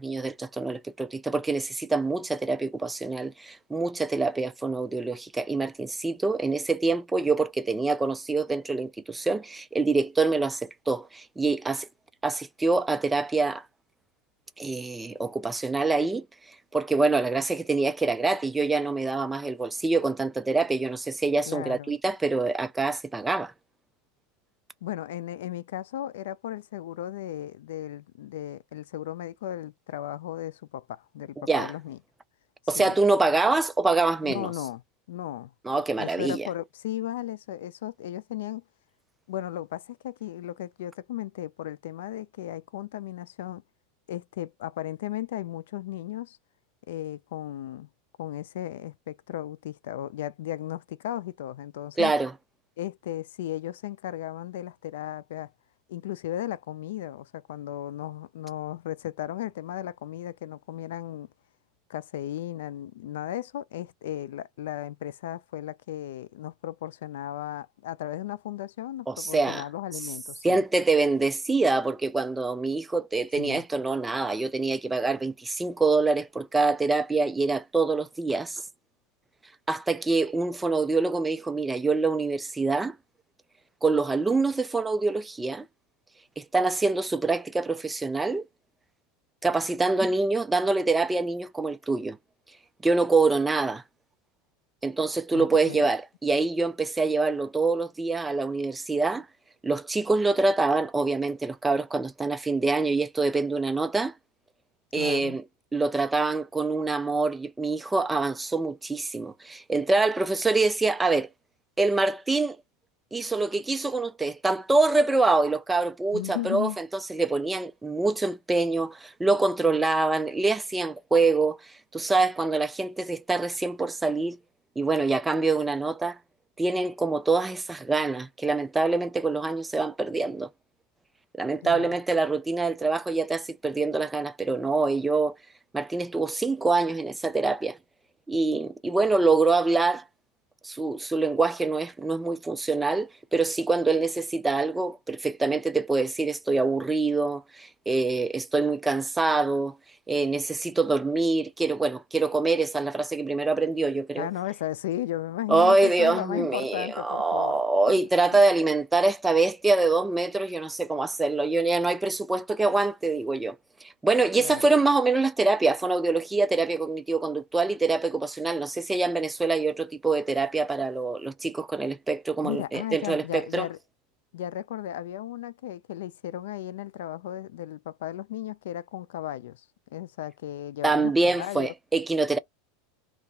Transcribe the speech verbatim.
niños del trastorno del espectro autista porque necesitan mucha terapia ocupacional, mucha terapia fonoaudiológica. Y Martincito, en ese tiempo, yo porque tenía conocidos dentro de la institución, el director me lo aceptó y as- asistió a terapia eh, ocupacional ahí, porque bueno, la gracia que tenía es que era gratis, yo ya no me daba más el bolsillo con tanta terapia, yo no sé si ellas son Claro. gratuitas, pero acá se pagaba. Bueno, en, en mi caso era por el seguro de, del de- el seguro médico del trabajo de su papá, del papá de Ya, los niños. o sea, Sí. ¿tú no pagabas o pagabas No, menos? no, no. No, qué Eso era maravilla. por, sí, vale, eso, eso, ellos tenían, bueno, lo que pasa es que aquí, lo que yo te comenté, por el tema de que hay contaminación, este, aparentemente hay muchos niños eh, con, con ese espectro autista, o ya diagnosticados y todos. Entonces, Claro, este, sí, ellos se encargaban de las terapias, inclusive de la comida, o sea, cuando nos, nos recetaron el tema de la comida, que no comieran caseína, n- nada de eso, este, la, la empresa fue la que nos proporcionaba, a través de una fundación, nos o proporcionaba sea, los alimentos, sí. siéntete bendecida, porque cuando mi hijo te, tenía Sí, esto, no, nada, yo tenía que pagar veinticinco dólares por cada terapia y era todos los días, hasta que un fonoaudiólogo me dijo, mira, yo en la universidad, con los alumnos de fonoaudiología, están haciendo su práctica profesional, capacitando a niños, dándole terapia a niños como el tuyo. Yo no cobro nada, entonces tú lo puedes ok. llevar. Y ahí yo empecé a llevarlo todos los días a la universidad. Los chicos lo trataban, obviamente los cabros cuando están a fin de año y esto depende de una nota, Claro. eh, lo trataban con un amor. Mi hijo avanzó muchísimo. Entraba el profesor y decía, a ver, el Martín hizo lo que quiso con ustedes, están todos reprobados y los cabros, pucha, profe, entonces le ponían mucho empeño, lo controlaban, le hacían juego. Tú sabes, cuando la gente está recién por salir y bueno, y a cambio de una nota, tienen como todas esas ganas que lamentablemente con los años se van perdiendo. Claro. Lamentablemente la rutina del trabajo ya te hace ir perdiendo las ganas, pero no, y yo, Martín estuvo cinco años en esa terapia y, y bueno, logró hablar, su, su lenguaje no es, no es muy funcional, pero sí cuando él necesita algo, perfectamente te puede decir estoy aburrido, eh, estoy muy cansado, eh, necesito dormir, quiero, bueno, quiero comer, esa es la frase que primero aprendió, yo Ah, creo. no, esa sí, yo me imagino Ay, que eso es Dios lo más importante, por favor. mío. Y trata de alimentar a esta bestia de dos metros. Yo no sé cómo hacerlo. Yo ya no hay presupuesto que aguante, digo yo. Bueno, y esas Claro. fueron más o menos las terapias. Fonoaudiología, terapia cognitivo-conductual y terapia ocupacional. No sé si allá en Venezuela hay otro tipo de terapia para lo- los chicos con el espectro, como Mira, eh, ah, dentro ya, del ya, ya, espectro. re- ya recordé, había una que, que le hicieron ahí en el trabajo de- del papá de los niños que era con caballos, o sea, que llevaban los También caballos. fue equinoterapia.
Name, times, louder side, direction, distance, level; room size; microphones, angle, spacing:
voice 1, 0.0-11.9 12.2-13.6 14.6-16.2 16.7-23.5 31.5-31.7 32.7-34.5 35.6-36.5 52.0-52.3 69.1-69.6 70.4-78.6 79.7-82.9 83.8-85.7 86.4-88.5 89.4-92.2 92.8-93.8 94.8-99.3 99.6-104.1 104.9-105.4 105.7-111.3 111.8-112.6 113.1-121.6 121.9-124.4 124.8-126.2 126.6-130.5 131.4-135.3 135.7-137.8 138.3-140.0 140.6-149.7 150.1-154.3 155.5-163.6 163.8-173.7 180.8-182.4, right 3 dB, 10° right, 0.3 m, -25 dB
voice 2, 21.5-21.9 24.8-32.0 32.8-33.0 34.2-34.8 35.1-35.5 36.0-38.6 39.3-43.6 44.1-46.4 46.9-47.9 48.2-52.1 52.8-55.5 55.9-61.3 61.9-70.6 73.4-73.6 95.3-95.9 105.0-105.4 116.1-116.8 131.6-131.9 154.2-157.6 157.9-158.0 164.4-164.7 172.4-173.8 174.3-179.6 179.9-181.7, left 13 dB, 90° left, 0.3 m, -35 dB
3.3 x 2.4 x 2.9 m
supercardioid pair, 155°, 0 cm